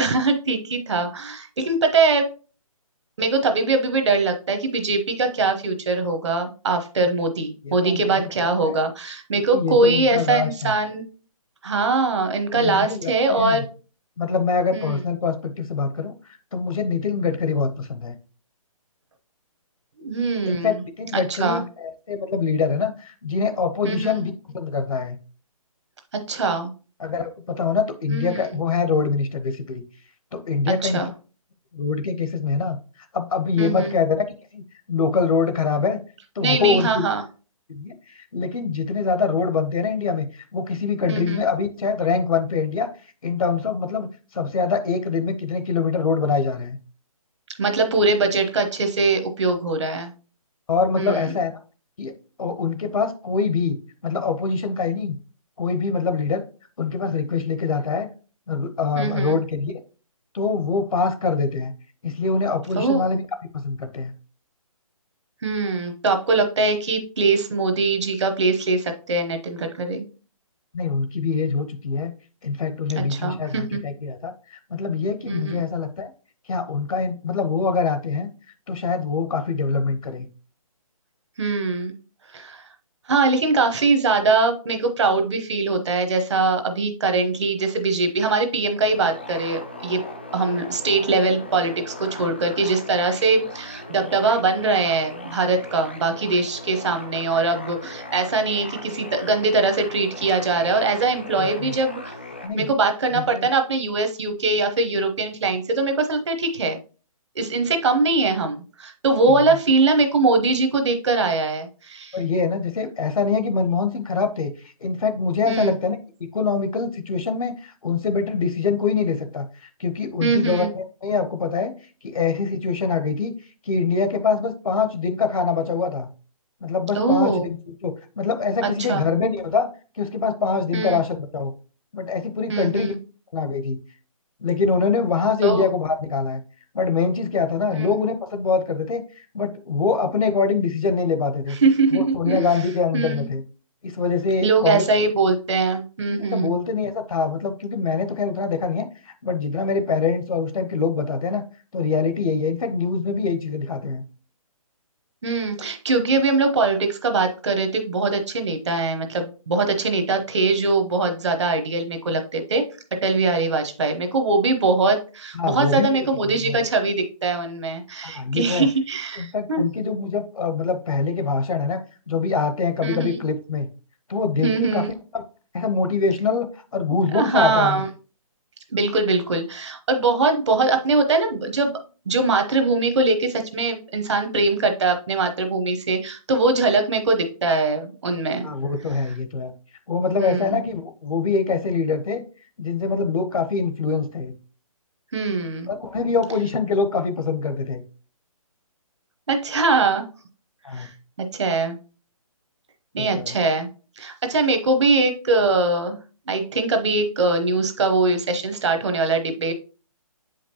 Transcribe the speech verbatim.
ठीक ही था। लेकिन पता है, मेरे को तभी भी अभी भी डर लगता है कि बीजेपी का क्या फ्यूचर होगा आफ्टर मोदी। ये मोदी तो के बाद क्या होगा? मेरे को ये तो कोई उनका ऐसा लास्ट है। इंसान। हाँ, इनका मुझे लास्ट है। लगता है, और मतलब मैं अगर हम्म। पर्सनल पर्सपेक्टिव से बात करूं, तो मुझे नितिन गडकरी बहुत पसंद है। हम्म। इनफैक्ट नितिन गडकरी अच्छा। एक ऐसे मतलब लीडर है ना, जिन्हें हम्म ऑपोजिशन भी हम्म। पसंद करता है। अच्छा। अगर आपको पता हो ना, तो इंडिया का हम्म। वो है रोड मिनिस्टर बेसिकली। तो इंडिया का अच्छा। रोड के केसेस में है ना, अब अब ये हम्म मत हम्म। कह देना कि किसी लोकल रोड खराब है तो नहीं वो नहीं, हाँ उनकी हाँ। नहीं है। लेकिन जितने ज्यादा रोड बनते हैं ना इंडिया में, वो किसी भी हम्म कंट्रीज में हम्म। अभी शायद रैंक वन पे है इंडिया, इन टर्म्स ऑफ मतलब सबसे ज्यादा एक दिन में कितने किलोमीटर रोड बनाए जा रहे हैं। मतलब पूरे बजट का अच्छे से उपयोग हो रहा है। और मतलब हम्म। ऐसा है ना कि उ- उनके पास कोई भी, मतलब ऑपोजिशन का ही नहीं, कोई भी मतलब लीडर उनके पास रिक्वेस्ट लेके जाता है हम्म हम्म। रोड के लिए, तो वो पास कर देते हैं। इसलिए उन्हें ऑपोजिशन ओह। वाले भी काफी पसंद करते हैं। हम्म, तो आपको लगता है कि प्लेस मोदी जी का प्लेस ले सकते हैं नितिन गडकरी? नहीं, उनकी भी एज हो चुकी है। इनफैक्ट उन्हें बीच अच्छा। में शायद हार्ट हम्म अटैक भी आया था। मतलब ये है कि मुझे हम्म। ऐसा लगता है कि हाँ, उनका मतलब वो अगर आते हैं तो शायद वो काफी डेवलपमेंट करें। हम्म। हाँ, लेकिन काफी ज्यादा मेरे को प्राउड भी फील होता है, जैसा अभी करेंटली जैसे बीजेपी, हमारे पीएम का ही बात करें, ये हम स्टेट लेवल पॉलिटिक्स को छोड़ करके जिस तरह से दबदबा बन रहे हैं भारत का बाकी देश के सामने, और अब ऐसा नहीं है कि किसी त, गंदे तरह से ट्रीट किया जा रहा है। और एज अ एम्प्लॉय भी बिल्कुल। जब मेरे नहीं, को बात करना पड़ता है ना इनफैक्ट अपने यूएस यूके या फिर यूरोपियन क्लाइंट से, तो मेरे को ऐसा लगता है ठीक है, इस इनसे कम नहीं है हम। तो वो वाला एग्जैक्टली। फील ना मेरे को मोदी जी को देखकर आया है। और ये है ना, जैसे ऐसा नहीं है कि मनमोहन सिंह खराब थे। इनफैक्ट मुझे ऐसा हम्म लगता है ना कि इकोनॉमिकल सिचुएशन में उनसे बेटर डिसीजन कोई नहीं ले सकता। क्योंकि उनकी हम्म हम्म। गवर्नमेंट में आपको पता है कि ऐसी सिचुएशन आ गई थी कि इंडिया के पास बस पांच दिन का खाना बचा हुआ था। मतलब बस पांच ओह। दिन सोचो, मतलब ऐसा किसी के अच्छा। घर में नहीं होता कि उसके पास पांच दिन का हम्म राशन बचा हो। बट ऐसी पूरी हम्म कंट्री की हम्म। situation आ गई थी। लेकिन उन्होंने वहां से इंडिया ओह। को बाहर निकाला है। बट मेन चीज क्या था ना, लोग हम्म। उन्हें पसंद बहुत करते थे, बट वो अपने अकॉर्डिंग डिसीजन नहीं ले पाते थे। वो सोनिया गांधी के अंडर में हम्म। थे। इस वजह से लोग ऐसा कांग्रेस, ही बोलते हैं। हम्म ऐसा हम्म। बोलते नहीं, ऐसा था। मतलब क्योंकि मैंने तो खैर उतना देखा नहीं है, बट जितना मेरे पेरेंट्स और उस टाइम के लोग बताते हैं ना, तो रियलिटी यही है। इनफैक्ट न्यूज में भी यही चीजें दिखाते हैं। हम्म। क्योंकि अभी हम लोग पॉलिटिक्स का बात कर रहे थे, बहुत अच्छे नेता हैं, मतलब बहुत अच्छे नेता थे जो बहुत ज्यादा आइडियल मेरे को लगते थे। अटल बिहारी वाजपेयी, मेरे को वो भी बहुत हाँ, बहुत वो भी ज्यादा मेरे मेरे को मोदी फेवरेट जी का है। छवि दिखता है उनमें हाँ, ये तो है। कि इनफैक्ट उनके जो मुझे अ, मतलब पहले के भाषण है ना, जो भी आते हैं कभी कभी हम्म क्लिप्स में, तो वो देख हम्म के काफी हम्म। मतलब ऐसा मोटिवेशनल और गूजबम्स आते हैं। हाँ, बिल्कुल बिल्कुल। और बहुत बहुत अपने होता है ना, जब जो मातृभूमि को लेके सच में इंसान प्रेम करता है अपने मातृभूमि से, तो वो झलक मेरे को दिखता है उनमें। हाँ, वो तो है, ये तो है। वो मतलब ऐसा है ना हम्म कि वो, वो भी एक ऐसे लीडर थे जिनसे मतलब लोग काफी इन्फ्लुएंस थे। हम्म। और उन्हें भी ऑपोजिशन के लोग काफी पसंद करते थे। अच्छा। हाँ, अच्छा है। ये नहीं, तो है। अच्छा है। अच्छा, मेरे को भी एक, आई थिंक अभी एक न्यूज का वो सेशन स्टार्ट होने वाला है, डिबेट।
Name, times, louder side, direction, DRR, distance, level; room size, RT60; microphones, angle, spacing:
voice 1, 0.0-2.3 3.2-11.0 11.6-13.6 14.7-14.9 20.0-20.8 21.1-21.6 23.8-24.2 26.3-26.7 28.1-28.5 30.8-31.1 33.6-34.0 36.4-37.2 41.1-41.4 47.6-50.1 51.0-51.4 58.9-59.3 62.8-63.1 65.4-70.1 73.0-73.8 75.3-75.6 81.4-81.9 82.3-82.6 83.1-90.0 90.3-102.1 102.5-106.8 107.3-112.2 115.4-115.7 120.2-120.7 126.9-127.5 128.6-129.0 130.7-131.0 132.5-132.9 135.4-135.6 137.7-137.9 141.6-142.4 142.9-143.3 144.4-146.5 155.2-162.7 163.0-169.6 172.8-173.2 174.4-174.9 177.1-177.9 178.7-181.8 182.1-188.5 190.2-190.6 195.1-195.7 199.3-200.0 200.7-200.9 201.2-201.8 202.9-203.7 204.0-206.0 206.3-209.5, right 3 dB, 50° right, 7 dB, 0.9 m, -22 dB
voice 2, 7.6-8.3 8.6-8.8 9.5-10.7 12.5-13.6 14.2-18.2 20.5-25.2 27.0-29.8 30.3-31.0 31.7-32.8 33.1-34.2 34.5-34.6 34.9-36.0 36.4-37.1 37.7-42.9 43.2-44.1 44.3-46.8 50.7-51.5 52.0-52.1 52.4-53.8 54.0-55.2 55.6-56.4 56.8-58.1 58.5-59.7 60.3-61.7 62.0-63.2 63.5-64.1 70.7-72.1 72.4-76.1 76.5-78.3 78.7-80.3 101.4-101.7 102.4-102.7 103.1-103.5 109.3-109.4 112.1-114.5 114.8-116.0 116.3-121.7 122.0-123.3 123.7-126.1 126.6-127.6 127.8-129.7 130.0-131.5 131.9-132.9 133.3-133.8 134.4-136.4 136.7-141.6 141.9-143.4 143.8-144.8 146.1-151.4 151.7-154.0 165.3-166.0 166.4-166.6 168.0-168.7 169.2-171.8 172.1-173.7 174.1-174.8 175.1-175.2 175.5-177.8 188.4-189.5 189.9-192.2 192.6-194.3 195.7-197.8 200.6-200.9 203.0-203.4, left 5 dB, 70° left, 9 dB, 0.9 m, -24 dB
sound 1, 88.8-102.5, left 2 dB, 20° left, 0.3 m, -38 dB
7.2 x 5.1 x 2.9 m, 0.37 s
hypercardioid pair, 170°, 18 cm